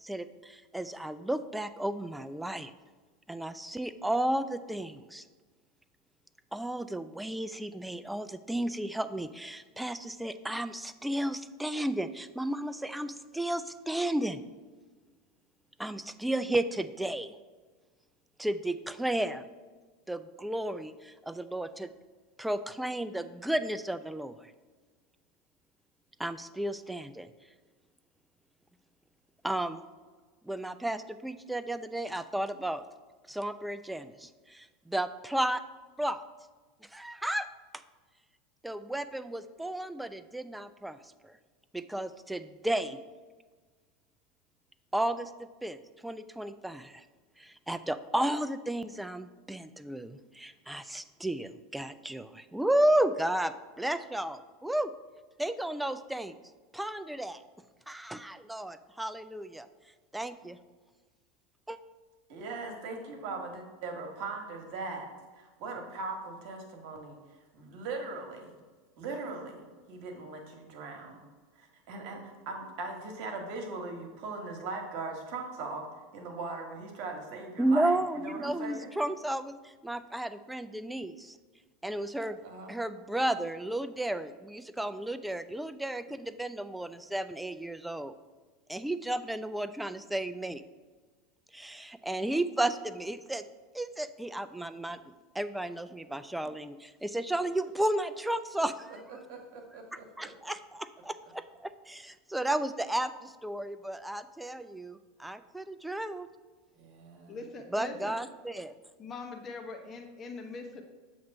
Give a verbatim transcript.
said, as I look back over my life and I see all the things, all the ways he made, all the things he helped me. Pastor said, I'm still standing. My mama said, I'm still standing. I'm still here today to declare the glory of the Lord, to proclaim the goodness of the Lord. I'm still standing. Um, when my pastor preached that the other day, I thought about Songbird Janice. The plot flopped. The weapon was formed, but it did not prosper. Because today, August the fifth, twenty twenty-five, after all the things I've been through, I still got joy. Woo! God bless y'all. Woo! Think on those things. Ponder that. Ah, Lord. Hallelujah. Thank you. Yes, thank you, Mama Deborah. Ponder that. What a powerful testimony. Literally, literally, he didn't let you drown. And, and I, I just had a visual of you pulling this lifeguard's trunks off in the water when he's trying to save your no, life. You know, you know whose trunks off was my, I had a friend, Denise, and it was her uh, her brother, Lou Derrick. We used to call him Lou Derrick. Lou Derrick couldn't have been no more than seven, eight years old. And he jumped in the water trying to save me. And he fussed at me. He said, he said, he, I, my, my, everybody knows me by Charlene. They said, Charlene, you pull my trunks off. So that was the after story, but I tell you, I could have drowned. Yeah. Listen, but God said. Mama Deborah, in, in the midst of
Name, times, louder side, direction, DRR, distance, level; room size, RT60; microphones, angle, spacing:
voice 1, 0.0-2.7 3.3-5.2 6.5-14.4 15.8-17.3 18.4-19.4 20.1-21.9 22.4-24.5 26.2-27.3 29.4-29.8 30.4-32.8 33.3-35.6 36.0-36.2 36.9-37.5 38.6-41.0 41.2-41.3 41.7-43.0 44.9-45.3 45.6-47.0 47.4-54.9 55.4-56.4 56.7-57.4 57.9-59.7 60.1-60.6 61.7-61.8 77.6-79.6 79.8-81.4 81.8-82.4 82.7-88.1 88.7-90.6 91.5-93.4 93.7-95.0 95.3-98.9 99.9-106.3 107.7-108.7, right 1 dB, 5° right, 12 dB, 0.4 m, -33 dB
voice 2, 62.3-65.1 65.4-67.2 67.5-68.5 69.0-71.3 71.5-75.9 76.1-77.9 78.2-78.9 82.4-82.8 99.1-100.3 106.8-107.4, right 3 dB, 55° right, 2 dB, 1.4 m, -40 dB
voice 3, 107.3-108.2 109.0-110.8, left 3 dB, 30° left, 3 dB, 0.9 m, -42 dB
7.2 x 3.1 x 5.8 m, 1.4 s
hypercardioid pair, 85°, 0 cm